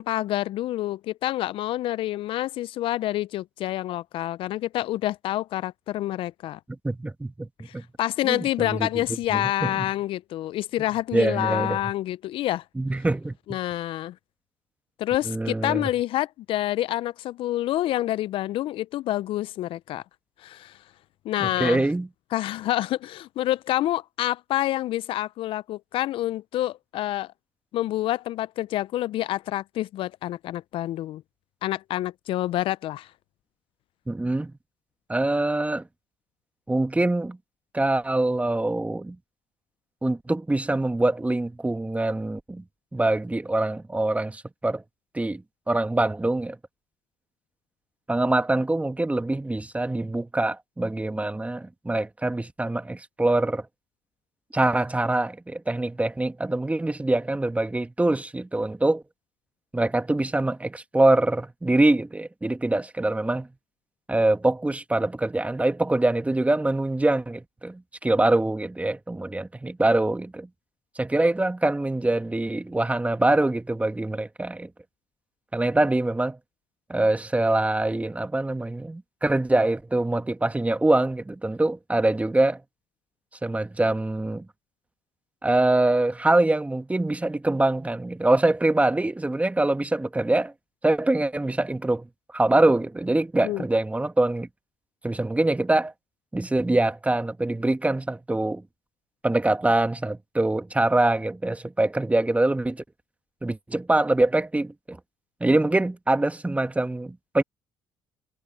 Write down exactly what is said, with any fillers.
pagar dulu, kita nggak mau nerima siswa dari Jogja yang lokal, karena kita udah tahu karakter mereka. Pasti nanti Kalau berangkatnya gitu ya. siang gitu, istirahat Iya iya iya. ngilang gitu, iya. Nah, terus kita Eee. melihat dari anak sepuluh yang dari Bandung itu bagus mereka. Nah, Oke. kalau menurut kamu apa yang bisa aku lakukan untuk, eee, membuat tempat kerjaku lebih atraktif buat anak-anak Bandung, anak-anak Jawa Barat lah? Mhm, eee, mungkin kalau untuk bisa membuat lingkungan bagi orang-orang seperti orang Bandung ya pengamatanku mungkin lebih bisa dibuka bagaimana mereka bisa mengeksplor cara-cara gitu ya, teknik-teknik atau mungkin disediakan berbagai tools gitu untuk mereka tuh bisa mengeksplor diri gitu ya. Jadi tidak sekedar memang, eee, fokus pada pekerjaan, tapi pekerjaan itu juga menunjang gitu, skill baru gitu ya, kemudian teknik baru gitu. Saya kira itu akan menjadi wahana baru gitu bagi mereka gitu. Karena ya tadi memang, eee, selain apa namanya, kerja itu motivasinya uang gitu, tentu ada juga semacam, eee, hal yang mungkin bisa dikembangkan gitu. Kalau saya pribadi sebenarnya kalau bisa bekerja, saya pengen bisa improve hal baru gitu. Jadi nggak Mmm. kerja yang monoton gitu. Sebisa mungkin ya kita disediakan atau diberikan satu pendekatan, satu cara gitu ya, supaya kerja kita tuh lebih cep lebih cepat, lebih efektif gitu. Nah, jadi mungkin ada semacam pe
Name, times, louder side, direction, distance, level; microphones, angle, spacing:
voice 1, 0.0-6.6 7.6-12.6 13.5-14.2 15.0-20.0 20.4-20.8 21.2-21.9 22.3-27.3 27.7-31.2 31.6-33.1 93.4-93.6, left 14 dB, 65° left, 0.5 m, -27 dB
voice 2, 6.8-7.8 8.2-8.9 9.3-9.9 11.1-11.8 12.8-13.6 15.3-15.9 21.4-22.1 34.1-34.5 35.1-35.8 36.7-37.4 37.7-39.2 40.0-42.6 42.9-44.8 45.1-45.4 45.7-46.6 48.1-53.6 54.5-59.0 59.7-63.5 64.1-70.5 71.0-74.7 75.5-76.4 76.9-82.6 83.4-84.5 85.4-90.5 90.8-92.1 92.3-94.5 95.0-95.9 96.3-98.6 99.2-102.8 103.4-105.0 105.4-107.4, right 2 dB, 15° right, 1.8 m, -24 dB
hypercardioid pair, 60°, 10 cm